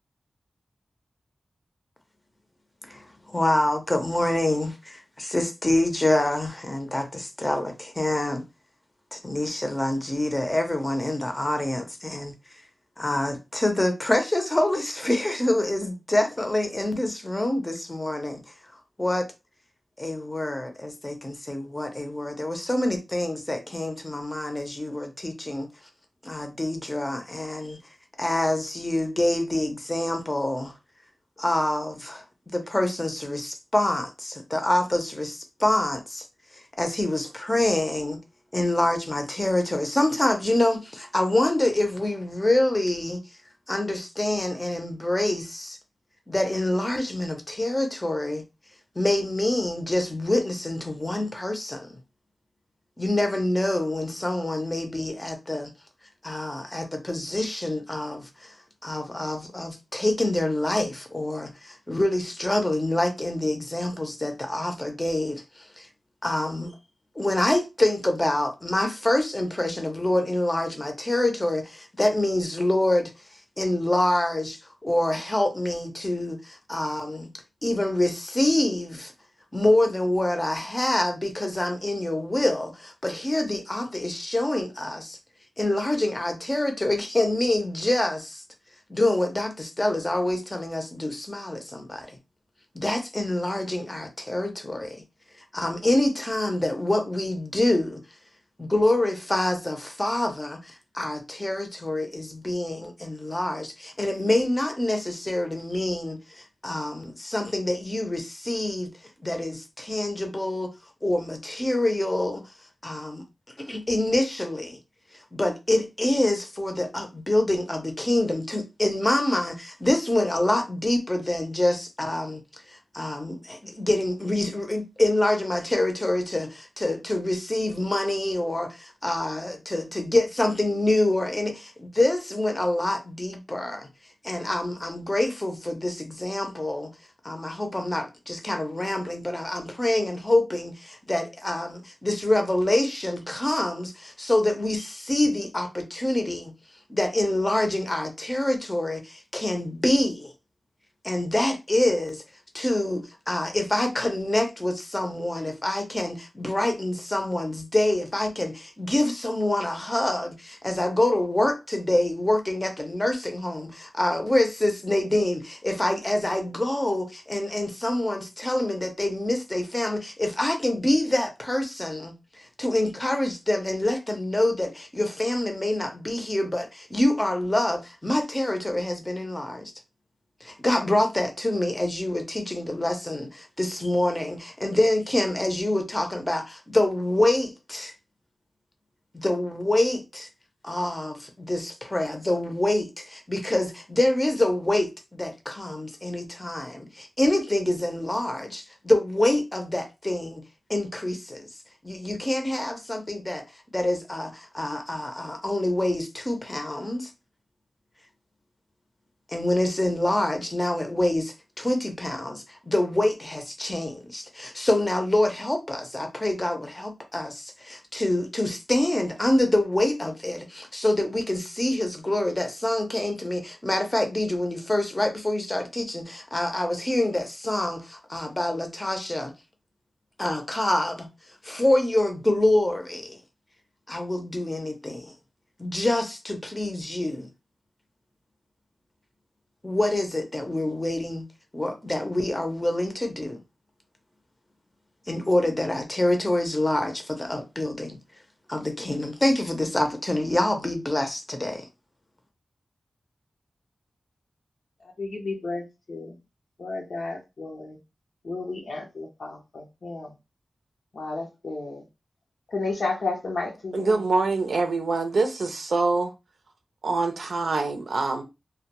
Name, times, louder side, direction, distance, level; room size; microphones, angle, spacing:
voice 1, 2.9-8.4 9.1-12.4 13.0-18.4 19.0-19.3 20.0-25.7 26.2-27.8 28.2-30.7 31.4-36.2 36.5-38.2 38.5-43.2 43.7-45.8 46.3-48.4 49.0-52.0 53.0-55.7 56.2-58.5 58.8-65.9 66.2-66.8 67.2-73.1 73.6-77.3 77.6-79.1 79.5-85.2 85.6-88.4 88.9-92.2 92.7-95.0 95.5-98.0 98.6-108.9 109.2-110.7 111.0-112.4 112.8-113.2 113.6-114.8 115.3-122.4 122.9-133.9 134.2-136.9 137.2-146.5 146.9-150.3 151.0-152.2 152.5-179.7 180.4-187.9 189.1-190.3 190.6-200.4 200.7-201.5 201.8-203.4 203.7-207.1 209.3-229.3 230.2-231.1 231.4-233.2 233.9-235.1 235.6-237.3 239.6-241.3 241.5-243.4 245.1-248.0 248.5-251.7, left 1 dB, 25° left, 0.6 m, -26 dB
voice 2, 255.0-256.2 256.6-257.8 258.2-260.1 260.9-261.8 262.5-264.0, left 3 dB, 85° left, 0.7 m, -32 dB
voice 3, 263.7-266.1 266.8-268.2, right 3 dB, 85° right, 0.5 m, -25 dB
2.2 x 2.2 x 2.9 m
wide cardioid pair, 60°, 0 cm